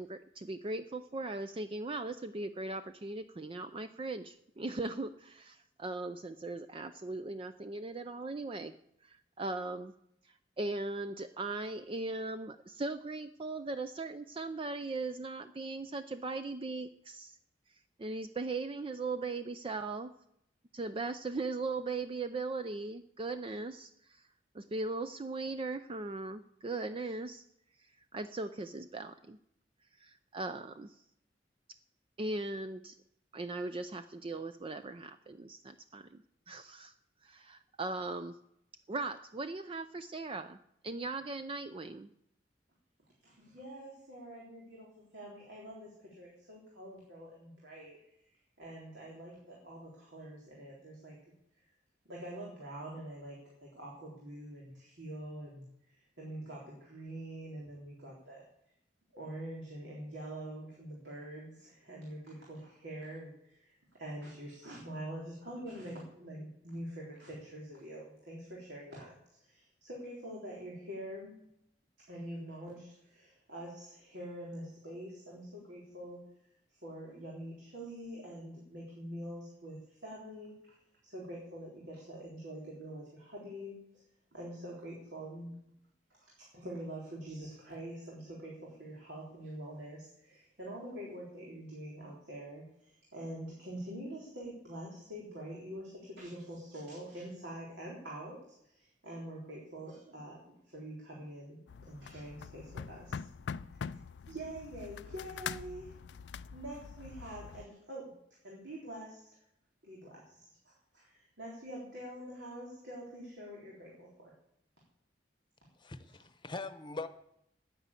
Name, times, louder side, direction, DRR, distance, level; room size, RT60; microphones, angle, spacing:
voice 1, 0.0-8.7 9.1-9.9 10.6-17.4 18.0-20.1 20.7-23.9 24.5-27.4 28.1-29.4 30.0-31.0 32.2-33.0 33.3-36.2 36.5-36.9 37.2-38.4 38.9-40.6 40.8-42.1, right 3 dB, 30° right, 10 dB, 0.5 m, -39 dB
voice 2, 43.2-48.0 48.6-51.2 52.1-58.4 59.1-71.4 72.1-76.2 76.8-80.5 81.0-83.8 84.3-85.5 86.4-101.6 101.9-103.2 103.7-104.0 104.3-105.9 106.5-108.1 108.4-109.3 109.8-114.3, right 1 dB, 80° right, -4 dB, 3.9 m, -45 dB
sound 1, 101.7-107.7, left 6 dB, 80° left, 0.4 m, -44 dB
voice 3, 115.7-117.1, left 3 dB, 25° left, 11 dB, 1.0 m, -42 dB
10.5 x 10.0 x 8.3 m, 0.76 s
head